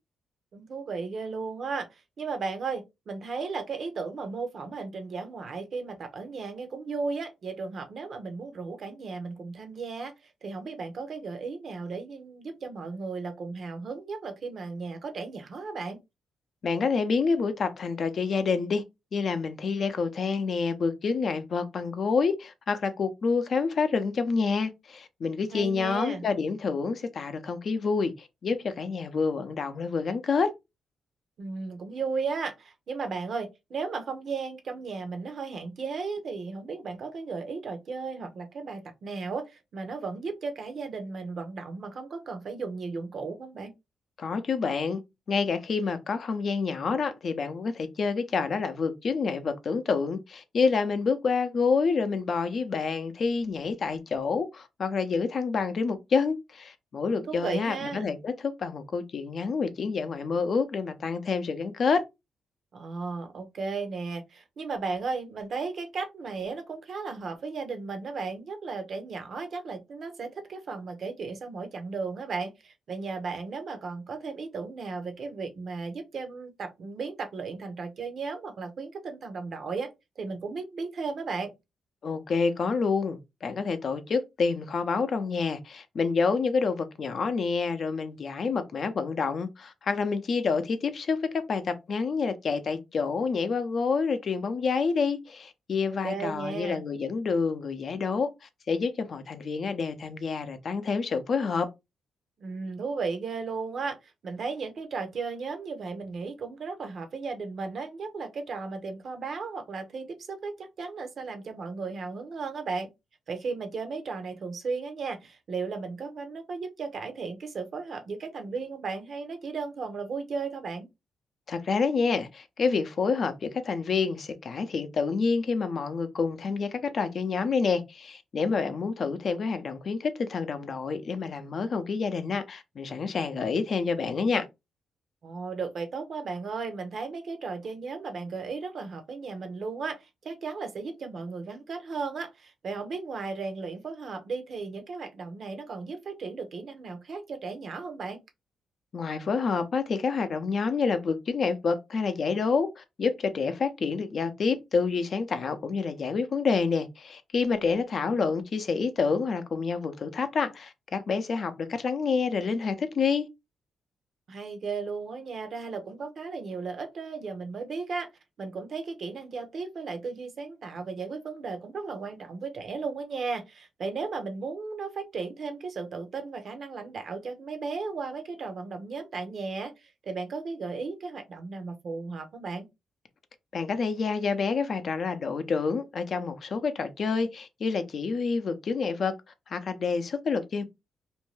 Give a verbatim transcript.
Cũng thú vị ghê luôn á. Nhưng mà bạn ơi, mình thấy là cái ý tưởng mà mô phỏng hành trình dã ngoại khi mà tập ở nhà nghe cũng vui á. Vậy trường hợp nếu mà mình muốn rủ cả nhà mình cùng tham gia á, thì không biết bạn có cái gợi ý nào để giúp cho mọi người là cùng hào hứng, nhất là khi mà nhà có trẻ nhỏ á bạn? Bạn có thể biến cái buổi tập thành trò chơi gia đình đi, như là mình thi leo cầu thang nè, vượt chướng ngại vật bằng gối, hoặc là cuộc đua khám phá rừng trong nhà. Mình cứ chia Hay nhóm nha. cho điểm thưởng sẽ tạo được không khí vui, giúp cho cả nhà vừa vận động lại vừa gắn kết. Ừm, cũng vui á. Nhưng mà bạn ơi, nếu mà không gian trong nhà mình nó hơi hạn chế á, thì không biết bạn có cái gợi ý trò chơi hoặc là cái bài tập nào á, mà nó vẫn giúp cho cả gia đình mình vận động mà không có cần phải dùng nhiều dụng cụ không bạn? Có chứ bạn, ngay cả khi mà có không gian nhỏ đó thì bạn cũng có thể chơi cái trò đó là vượt chướng ngại vật tưởng tượng, như là mình bước qua gối rồi mình bò dưới bàn thi nhảy tại chỗ, hoặc là giữ thăng bằng trên một chân. Mỗi lượt Thú chơi vị ha, bạn có ha. thể kết thúc bằng một câu chuyện ngắn về chuyến dã ngoại mơ ước để mà tăng thêm sự gắn kết. Ờ, ô nè. Nhưng mà bạn ơi, mình thấy cái cách này á, nó cũng khá là hợp với gia đình mình đó bạn, nhất là trẻ nhỏ chắc là nó sẽ thích cái phần mà kể chuyện sau mỗi chặng đường á bạn. Vậy nhờ bạn nếu mà còn có thêm ý tưởng nào về cái việc mà giúp cho tập biến tập luyện thành trò chơi nhóm hoặc là khuyến khích tinh thần đồng đội á, thì mình cũng biết biết thêm á bạn. OK, có luôn. Bạn có thể tổ chức tìm kho báu trong nhà, mình giấu những cái đồ vật nhỏ nè, rồi mình giải mật mã vận động, hoặc là mình chia đội thi tiếp sức với các bài tập ngắn như là chạy tại chỗ, nhảy qua gối, rồi truyền bóng giấy đi. Chia Ok vai trò như là nha. người dẫn đường, người giải đố sẽ giúp cho mọi thành viên á, đều tham gia rồi tăng thêm sự phối hợp. Ừm, thú vị ghê luôn á. Mình thấy những cái trò chơi nhóm như vậy mình nghĩ cũng rất là hợp với gia đình mình á, nhất là cái trò mà tìm kho báu hoặc là thi tiếp sức á, chắc chắn là sẽ làm cho mọi người hào hứng hơn á bạn. Vậy khi mà chơi mấy trò này thường xuyên á nha, liệu là mình có nó có giúp cho cải thiện cái sự phối hợp giữa các thành viên không bạn? Hay nó chỉ đơn thuần là vui chơi thôi bạn? Thật ra đó nha, cái việc phối hợp giữa các thành viên sẽ cải thiện tự nhiên khi mà mọi người cùng tham gia các cái trò chơi nhóm đây nè. Nếu mà bạn muốn thử thêm cái hoạt động khuyến khích tinh thần đồng đội để mà làm mới không khí gia đình á, mình sẵn sàng gợi ý thêm cho bạn đó nha. Ồ, được vậy tốt quá bạn ơi. Mình thấy mấy cái trò chơi nhóm mà bạn gợi ý rất là hợp với nhà mình luôn á. Chắc chắn là sẽ giúp cho mọi người gắn kết hơn á. Vậy không biết ngoài rèn luyện phối hợp đi thì những cái hoạt động này nó còn giúp phát triển được kỹ năng nào khác cho trẻ nhỏ không bạn? Ngoài phối hợp á, thì các hoạt động nhóm như là vượt chướng ngại vật hay là giải đố giúp cho trẻ phát triển được giao tiếp, tư duy sáng tạo cũng như là giải quyết vấn đề nè. Khi mà trẻ nó thảo luận, chia sẻ ý tưởng hoặc là cùng nhau vượt thử thách á, các bé sẽ học được cách lắng nghe rồi linh hoạt thích nghi. Hay ghê luôn á nha, ra là cũng có khá là nhiều lợi ích á, giờ mình mới biết á. Mình cũng thấy cái kỹ năng giao tiếp với lại tư duy sáng tạo và giải quyết vấn đề cũng rất là quan trọng với trẻ luôn á nha. Vậy nếu mà mình muốn nó phát triển thêm cái sự tự tin và khả năng lãnh đạo cho mấy bé qua mấy cái trò vận động nhóm tại nhà á, thì bạn có cái gợi ý cái hoạt động nào mà phù hợp không bạn? Bạn có thể giao cho bé cái vai trò là đội trưởng ở trong một số cái trò chơi, như là chỉ huy vượt chướng ngại vật, hoặc là đề xuất cái luật chơi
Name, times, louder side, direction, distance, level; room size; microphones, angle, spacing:
voice 1, 0.5-1.9 2.2-10.1 10.4-16.0 25.5-26.2 31.4-43.7 57.1-58.1 62.7-79.9 80.2-81.5 96.0-96.8 102.4-104.0 104.2-112.9 113.3-120.9 135.2-148.2 164.3-168.1 168.4-182.7, right 4 dB, 60° right, 0.7 m, -35 dB
voice 2, 16.6-18.8 19.1-30.5 44.2-45.0 45.3-62.0 82.0-98.3 98.7-101.7 121.5-134.4 148.9-163.3 183.5-189.1 189.5-190.6, left 5 dB, 55° left, 0.5 m, -28 dB
2.6 x 2.2 x 3.1 m
cardioid pair, 85°, 0 cm